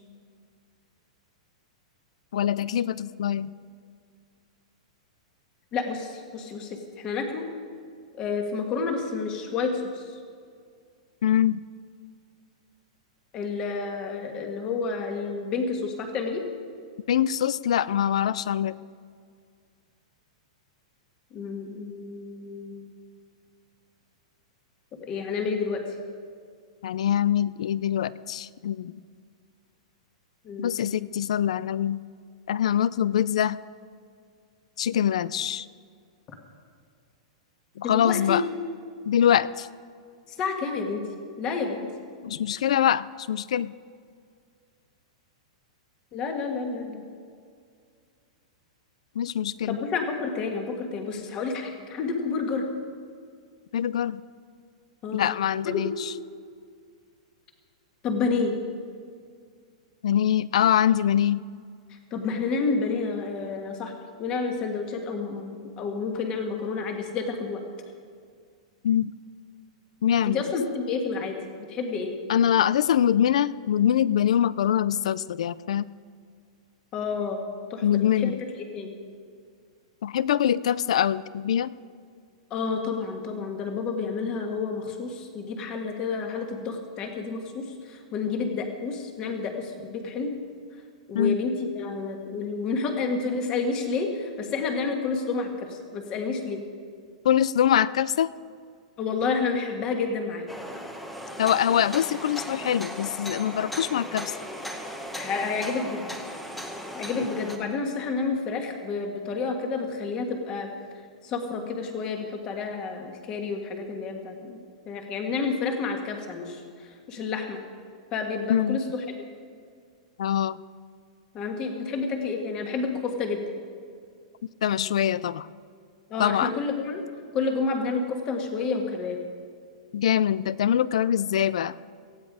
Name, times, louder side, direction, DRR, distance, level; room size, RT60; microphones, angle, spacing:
voice 1, 2.3-3.5 11.2-11.6 17.1-18.8 26.8-29.0 30.6-32.0 32.5-33.6 34.8-35.7 37.8-38.4 39.1-39.7 42.2-43.7 49.2-49.8 53.7-54.2 55.1-56.1 60.0-61.4 68.8-69.1 70.0-70.4 72.3-75.9 77.8-78.4 80.0-81.7 91.1-91.4 97.2-98.3 101.4-104.4 107.1-107.3 118.5-118.8 120.2-120.6 124.6-125.5 126.2-126.6 129.9-131.8, left 10 dB, 70° left, 19 dB, 0.5 m, -24 dB
voice 2, 5.7-7.5 8.1-10.1 13.3-16.5 21.3-22.9 25.1-25.8 30.4-30.8 37.9-38.4 40.4-41.0 41.4-41.9 46.1-47.1 49.7-52.7 55.0-55.3 55.6-56.0 58.0-58.5 62.1-63.9 64.2-67.6 70.3-71.4 71.7-72.2 76.9-77.4 77.7-78.3 78.7-78.9 82.5-90.3 91.1-96.6 99.0-100.4 105.1-106.1 106.9-110.7 111.2-114.6 114.9-117.6 118.1-119.0 121.3-123.4 126.1-127.0 127.3-129.2, left 4 dB, 20° left, 4 dB, 1.6 m, -30 dB
sound 1, 100.5-107.6, equal, 5° left, 0.9 m, -37 dB
18.5 x 15.0 x 4.9 m, 2.2 s
supercardioid pair, 180°, 4 cm